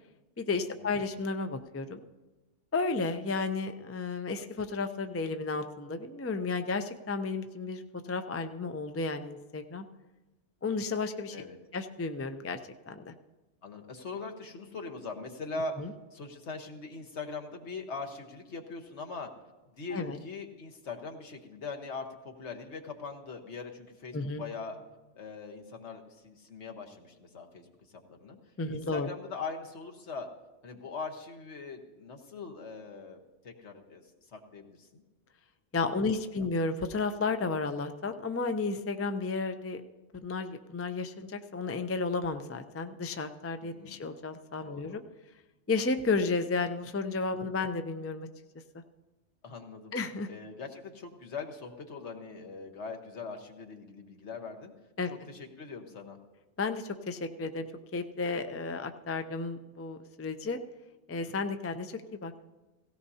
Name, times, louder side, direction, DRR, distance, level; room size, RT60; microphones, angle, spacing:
voice 1, 0.4-2.0 2.7-7.8 8.1-9.9 10.6-11.4 11.7-12.6 12.9-13.1 15.8-15.9 19.9-20.2 24.1-24.4 28.6-29.1 35.7-39.8 40.2-45.0 45.7-48.3 49.9-50.3 55.0-55.1 56.6-60.6 61.1-62.3, left 3 dB, 20° left, 8 dB, 0.4 m, -33 dB
voice 2, 13.6-19.3 19.8-24.8 25.1-27.7 27.9-28.4 28.6-30.3 30.6-33.2 33.4-34.0 34.3-35.0 35.8-36.0 36.4-36.5 43.6-44.0 44.6-45.0 49.4-49.9 50.3-54.7 55.3-56.2, left 4 dB, 70° left, 3 dB, 1.6 m, -41 dB
17.0 x 16.5 x 2.8 m, 1.1 s
omnidirectional pair, 1.2 m